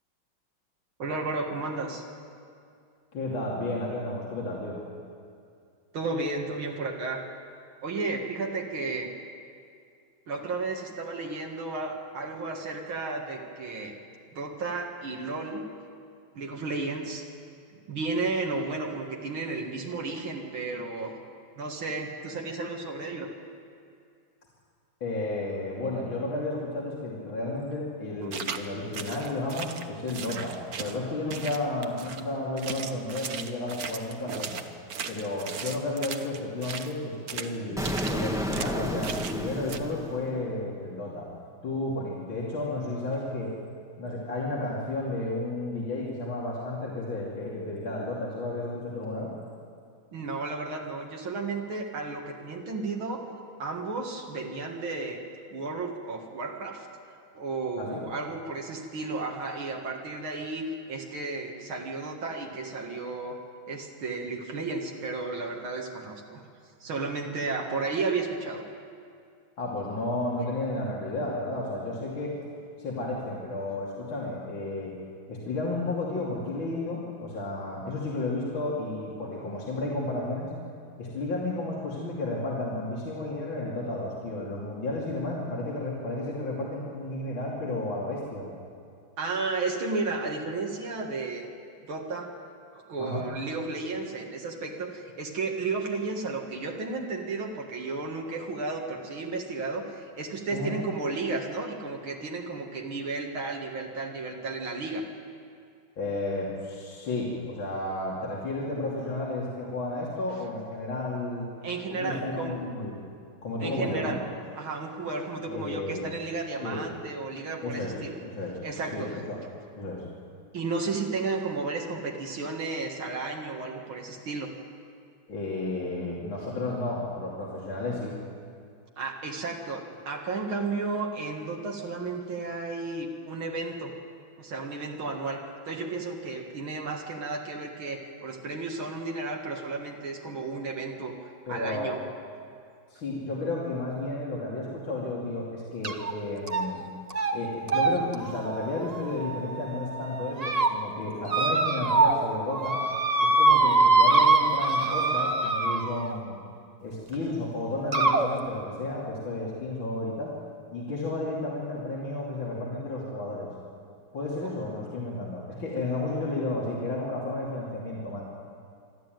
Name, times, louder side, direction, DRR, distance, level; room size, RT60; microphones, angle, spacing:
voice 1, 1.0-2.0 5.9-7.2 7.8-9.1 10.3-13.9 14.3-15.6 16.3-17.2 17.7-21.1 21.6-23.3 28.2-28.3 37.7-37.8 50.1-53.2 53.6-55.2 55.5-56.9 57.3-63.4 63.7-66.4 66.8-68.6 89.2-91.5 91.8-92.3 92.7-105.1 111.6-112.6 113.6-114.2 114.6-118.2 118.6-119.2 120.5-124.5 129.0-133.9 134.4-142.0 164.4-164.5, right 3 dB, 80° right, 1 dB, 2.7 m, -33 dB
voice 2, 3.1-4.8 25.0-34.6 35.1-41.3 41.6-43.5 44.0-49.3 57.8-58.0 67.6-67.7 69.6-72.4 72.8-74.9 75.3-80.5 81.0-88.5 93.0-93.3 100.5-100.8 106.0-111.5 111.9-113.0 113.4-114.2 115.5-116.0 116.6-116.8 117.6-117.9 118.2-118.6 118.9-119.4 119.8-120.1 125.3-128.2 141.5-141.9 142.9-146.8 147.3-152.8 153.2-156.4 156.8-160.3 160.7-163.5 164.1-168.2, left 2 dB, 70° left, -5 dB, 3.5 m, -32 dB
sound 1, 28.3-28.7 28.9-31.0 31.3-32.2 32.6-36.9 37.3-37.5 37.8-38.2 38.5-38.7 39.0-39.4 39.7-39.8, right 6 dB, 55° right, 1.3 m, -37 dB
Explosion, 37.8-40.7, equal, ahead, 1.0 m, -32 dB
sound 2, 145.8-146.1 146.5-146.8 147.1-147.3 147.7-149.6 150.1-150.7 151.3-152.3 152.5-156.1 157.1-157.2 157.9-158.3, right 3 dB, 30° right, 0.7 m, -23 dB
25.5 x 12.5 x 9.2 m, 2.3 s
omnidirectional pair, 2.2 m